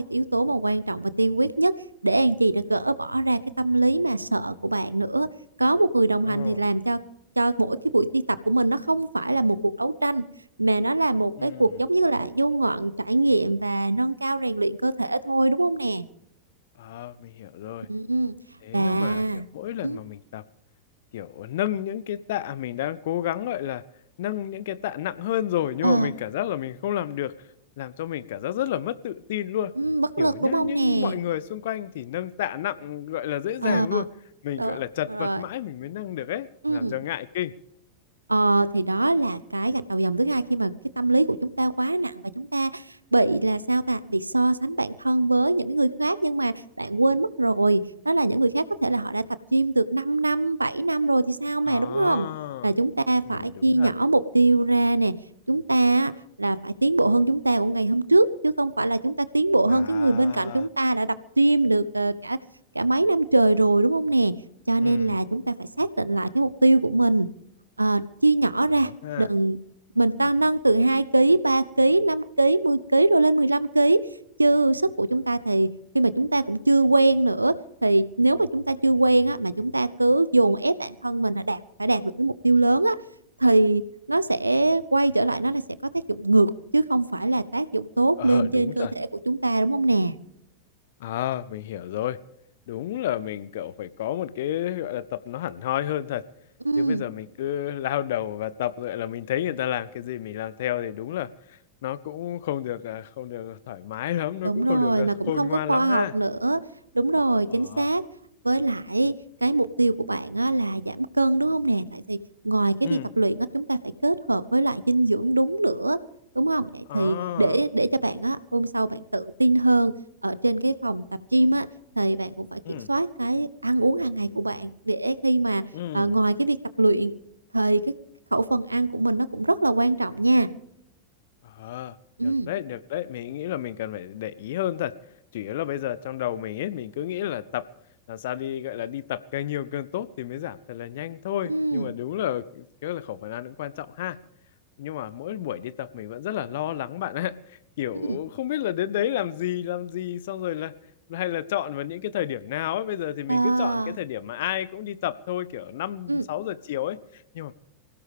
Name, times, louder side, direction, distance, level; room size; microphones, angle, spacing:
voice 1, 0.0-1.7 2.0-5.3 5.6-7.0 7.4-10.2 10.6-16.0 17.9-18.3 18.7-19.5 19.8-20.0 25.8-26.1 29.8-31.2 33.6-34.0 34.6-34.8 35.1-35.4 36.6-36.9 38.3-42.8 43.1-49.2 49.5-52.3 52.6-55.1 55.5-56.1 56.4-62.4 62.7-64.3 64.7-67.3 67.8-68.9 69.2-69.6 70.0-74.0 74.4-75.7 75.9-77.5 77.8-83.0 83.4-83.8 84.1-85.6 86.1-90.1 96.6-97.0 104.4-106.6 106.9-108.0 108.4-109.1 109.4-112.2 112.4-116.0 116.3-119.9 120.2-121.0 121.3-121.7 122.0-125.6 125.9-127.1 127.5-127.9 128.3-130.5 132.2-132.5 141.5-141.9 148.1-148.2 153.3-154.0 156.1-156.2, right 2 dB, 85° right, 0.6 m, -22 dB
voice 2, 6.3-6.6 11.4-11.8 16.8-17.9 18.6-19.2 19.5-20.4 21.1-23.8 24.2-27.3 27.8-29.7 30.2-34.1 34.4-37.5 51.7-52.7 53.3-53.9 59.7-60.7 64.8-65.2 68.8-69.3 88.2-88.9 91.0-92.2 92.7-96.2 96.8-106.1 107.5-107.9 112.8-113.1 116.9-117.6 122.6-122.9 125.7-126.1 131.4-132.0 132.2-134.9 135.3-137.7 138.1-144.2 144.8-150.7 151.1-157.5, left 12 dB, 55° left, 0.7 m, -31 dB
25.0 x 16.5 x 3.4 m
figure-of-eight pair, 90°, 0 cm